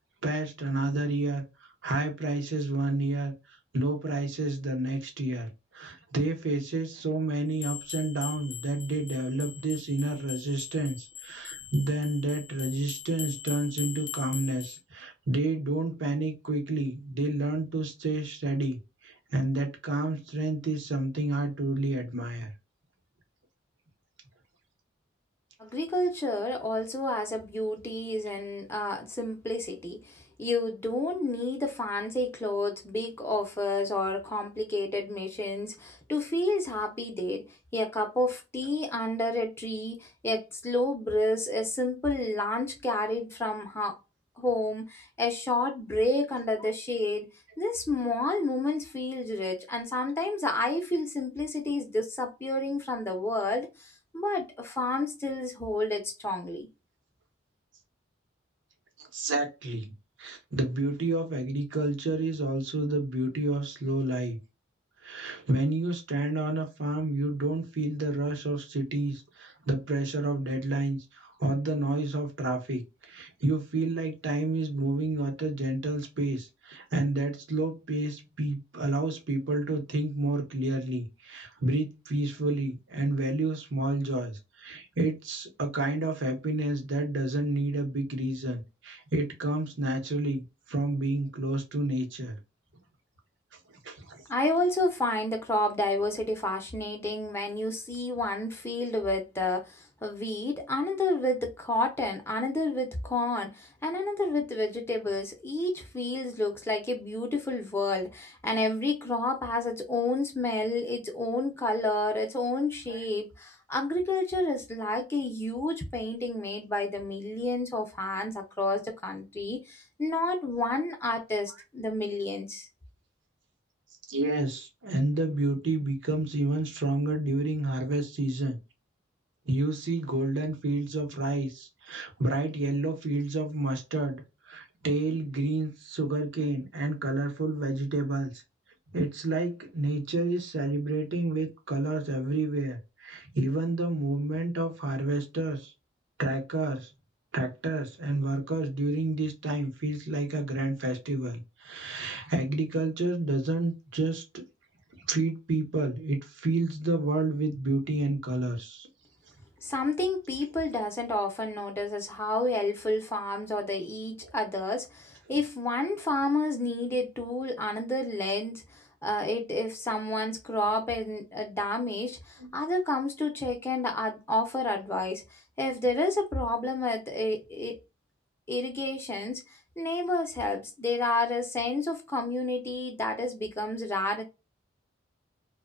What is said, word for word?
Pest another year, high prices one year, low prices the next year. They faces so many ups and downs that they develop this inner resistance. Then that resistance turns into calmness. They don't panic quickly, they learn to stay steady. And that calm strength is something I truly admire. Agriculture also has a beauty and uh, simplicity. You don't need the fancy clothes, big offers, or complicated machines to feel happy there. A cup of tea under a tree, a slow breeze, a simple lunch carried from ho- home, a short break under the shade. These small moments feel rich, and sometimes I feel simplicity is disappearing from the world, but farm still hold it strongly. Exactly. The beauty of agriculture is also the beauty of slow life. When you stand on a farm, you don't feel the rush of cities, the pressure of deadlines, or the noise of traffic. You feel like time is moving at a gentle pace, and that slow pace pe- allows people to think more clearly, breathe peacefully, and value small joys. It's a kind of happiness that doesn't need a big reason. It comes naturally from being close to nature. I also find the crop diversity fascinating when you see one field with uh, wheat, another with cotton, another with corn, and another with vegetables. Each field looks like a beautiful world, and every crop has its own smell, its own color, its own shape. Agriculture is like a huge painting made by the millions of hands across the country, not one artist, the millions. Yes, and the beauty becomes even stronger during harvest season. You see golden fields of rice, bright yellow fields of mustard, pale green sugarcane, and colorful vegetables. It's like nature is celebrating with colors everywhere. Even the movement of harvesters, trackers, tractors, and workers during this time feels like a grand festival. Agriculture doesn't just feed people, it fills the world with beauty and colors. Something people doesn't often notice is how helpful farms are to each others. If one farmers need a tool, another lends uh, it. If someone's crop is uh, damaged, other comes to check and ad- offer advice. If there is a problem with it, irrigations, neighbors helps. There are a sense of community that has becomes rare.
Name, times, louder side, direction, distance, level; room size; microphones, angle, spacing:
voice 1, 0.2-1.4 1.8-18.8 19.0-22.5 59.0-59.9 60.2-64.4 65.0-90.4 90.7-92.4 93.8-94.2 112.9-113.0 124.1-128.6 129.5-138.4 138.9-145.7 146.2-146.9 147.3-154.4 155.1-158.9 164.2-164.3 172.4-172.5, right 2 dB, 85° right, 0.8 m, -30 dB
sound 1, 7.6-14.8, left 13 dB, 70° left, 0.4 m, -41 dB
voice 2, 25.6-37.5 37.7-44.0 44.4-47.3 47.6-56.7 94.3-122.7 159.6-177.8 178.5-179.4 179.8-184.2, left 2 dB, 15° left, 0.5 m, -30 dB
2.6 x 2.1 x 2.4 m
head